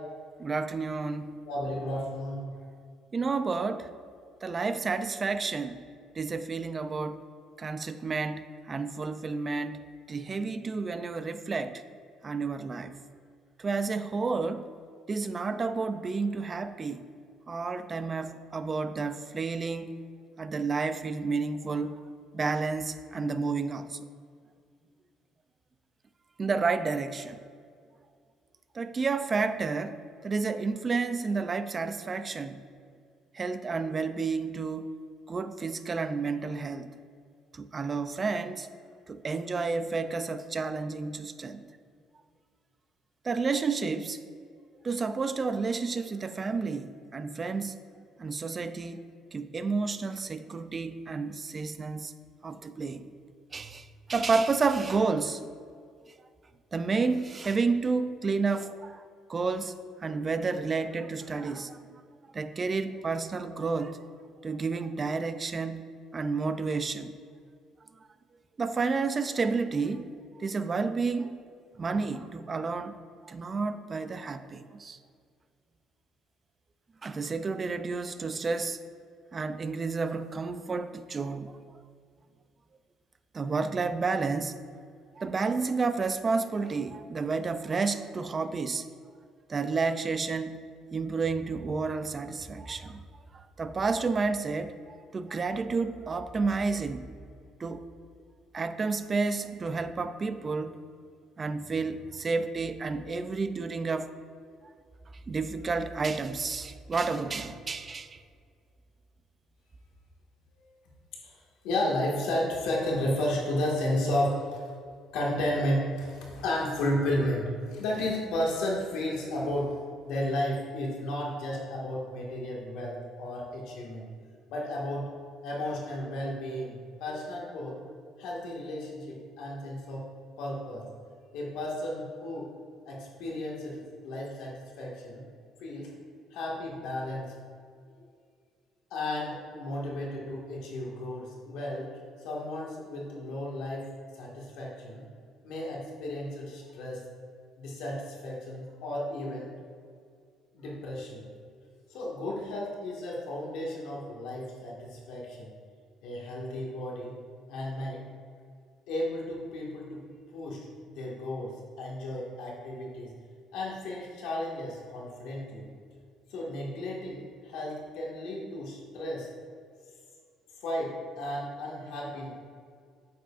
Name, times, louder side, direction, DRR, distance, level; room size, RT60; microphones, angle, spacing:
voice 1, 0.4-1.4 3.1-3.9 4.4-5.8 6.1-7.2 7.6-11.8 12.2-12.9 13.6-14.6 15.1-17.1 17.5-20.0 20.4-22.0 22.3-24.0 26.4-27.4 28.7-30.0 30.2-32.6 33.3-34.9 35.3-36.9 37.5-38.7 39.1-41.6 43.2-44.2 44.8-47.8 48.2-49.0 49.3-52.1 52.4-53.0 53.5-55.5 56.7-59.0 59.3-59.7 60.0-62.0 62.3-64.0 64.4-65.8 66.1-67.2 68.6-71.4 71.8-72.9 73.2-75.0 77.0-78.8 79.3-81.6 83.3-84.6 85.2-88.9 89.5-90.6 90.9-93.0 93.3-97.1 97.6-97.8 98.5-100.8 101.4-104.1 105.3-108.2, right 4 dB, 25° right, 10 dB, 0.3 m, -31 dB
voice 2, 1.4-2.5 110.5-110.7 111.2-111.4 111.6-114.6 115.1-119.7 120.0-124.1 124.5-125.1 125.4-127.8 128.2-130.1 130.4-130.8 131.3-132.5 132.9-135.2 135.6-135.9 136.3-137.3 138.9-141.9 142.2-143.9 144.1-145.0 145.4-147.0 147.6-149.5 150.5-151.2 151.9-155.5 156.0-157.1 157.5-158.0 158.9-160.0 160.3-160.7 160.9-163.1 163.5-165.7 166.3-169.3 170.6-172.3, left 1 dB, 85° left, -3 dB, 1.7 m, -33 dB
9.0 x 7.5 x 2.5 m, 2.2 s
cardioid pair, 150°, 0 cm